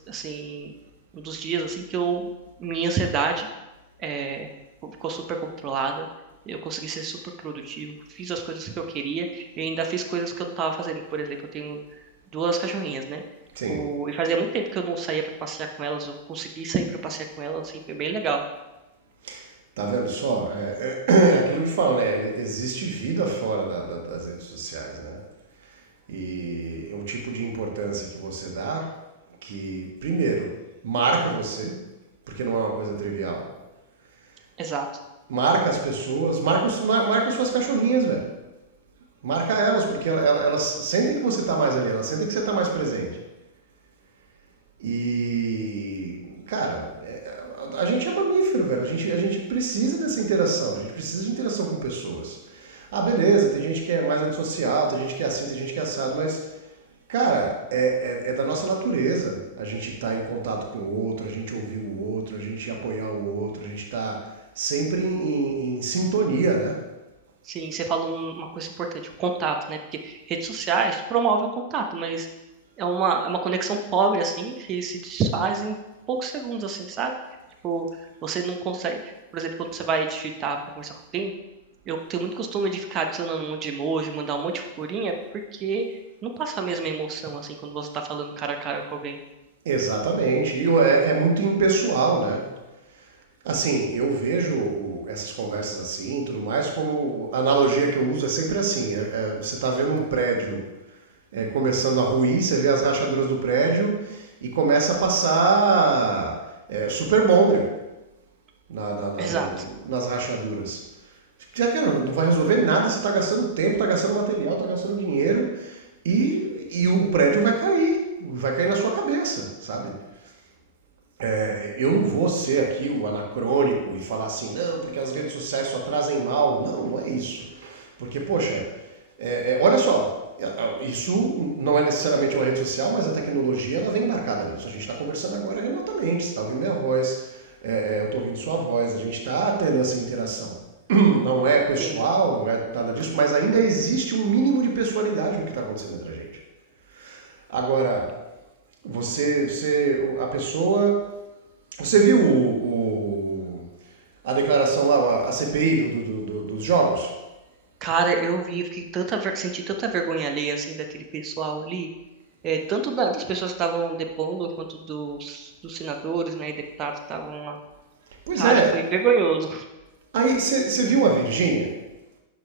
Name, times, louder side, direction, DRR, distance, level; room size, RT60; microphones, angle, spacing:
voice 1, 0.1-0.7 1.1-2.3 2.6-3.5 4.0-4.5 4.8-6.1 6.5-11.8 12.3-13.2 13.7-18.4 34.6-34.9 67.4-68.9 69.2-72.3 72.8-75.7 76.1-77.1 77.6-79.0 79.3-81.3 81.9-85.1 85.5-89.2 109.2-109.7 141.8-142.0 157.8-161.9 162.4-167.6 168.3-169.6, right 5 dB, 35° right, 3 dB, 1.0 m, -28 dB
voice 2, 19.8-25.2 26.1-28.9 29.4-30.6 30.8-31.8 32.3-33.5 35.3-38.3 39.2-43.2 44.8-56.5 57.1-64.3 64.6-66.8 89.6-92.5 93.4-100.7 101.3-106.4 106.7-107.7 108.7-109.6 109.9-110.8 111.5-120.0 121.2-128.7 129.2-140.6 140.9-146.3 146.9-148.1 148.8-151.1 151.8-153.7 154.2-157.1 168.3-168.7 170.1-171.8, right 4 dB, 60° right, 1 dB, 1.5 m, -24 dB
11.0 x 4.0 x 3.4 m, 1.0 s
figure-of-eight pair, 95°, 0 cm